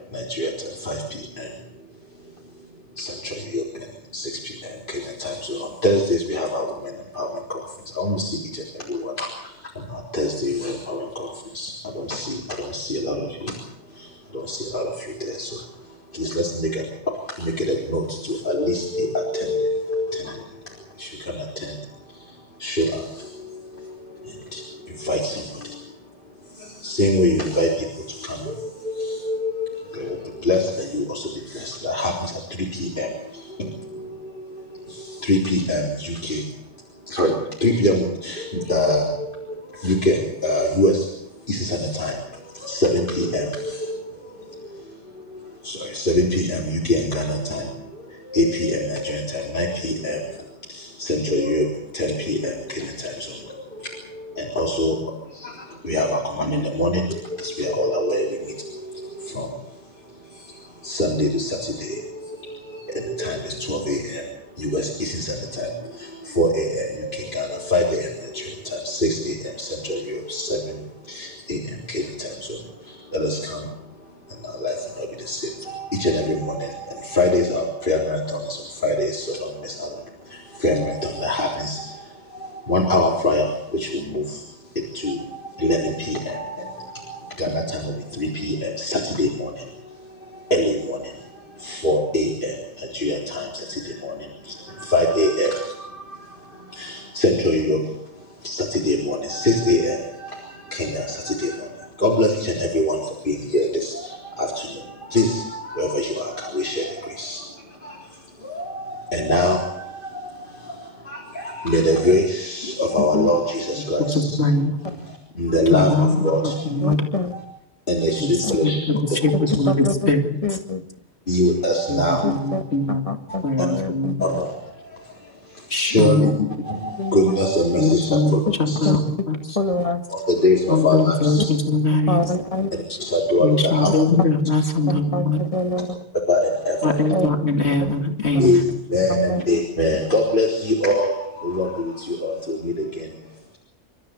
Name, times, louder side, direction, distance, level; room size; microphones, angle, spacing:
voice 1, 0.1-1.5 3.0-3.6 4.1-7.6 7.9-8.6 8.9-9.3 9.9-11.3 11.5-13.6 14.3-15.6 16.1-16.8 17.4-20.3 21.0-21.8 22.6-23.3 24.3-24.6 25.0-25.8 26.6-33.1 33.5-34.4 34.9-36.4 37.1-37.3 37.6-39.3 39.8-41.1 41.5-42.1 42.6-44.0 45.6-47.7 48.3-50.2 50.7-51.7 51.9-53.4 53.9-55.0 55.3-55.5 55.8-59.5 60.8-64.2 64.6-65.7 65.9-70.8 71.1-72.6 73.1-73.7 74.4-79.9 80.6-81.8 82.4-84.4 84.9-85.2 85.6-89.5 90.5-91.1 91.6-94.2 94.5-95.9 96.7-97.8 98.4-101.7 102.0-103.0 103.2-107.4 107.8-107.9 108.4-109.8 110.1-110.3 111.1-114.3 114.8-114.9 115.4-116.6 117.9-118.8 119.4-119.5 121.3-122.5 124.2-124.5 125.7-126.3 126.7-128.9 130.1-131.5 132.7-133.9 136.3-137.0 138.4-138.6 138.9-143.1, left 1 dB, 45° left, 4.2 m, -24 dB
voice 2, 114.0-114.7 115.7-117.1 118.2-118.7 119.1-120.4 121.9-123.0 123.4-124.2 125.7-126.5 127.8-129.6 130.7-132.2 133.4-135.4 136.8-138.6, left 3 dB, 65° left, 2.6 m, -21 dB
voice 3, 116.8-117.3 118.4-118.6 119.8-120.1 120.4-120.8 122.2-122.6 122.9-124.2 127.0-127.2 128.8-129.0 129.5-130.0 132.1-133.0 134.9-136.0 137.1-137.3 137.8-137.9 139.1-139.4, left 3 dB, 30° left, 1.7 m, -25 dB
29.0 x 14.0 x 8.4 m
omnidirectional pair, 1.2 m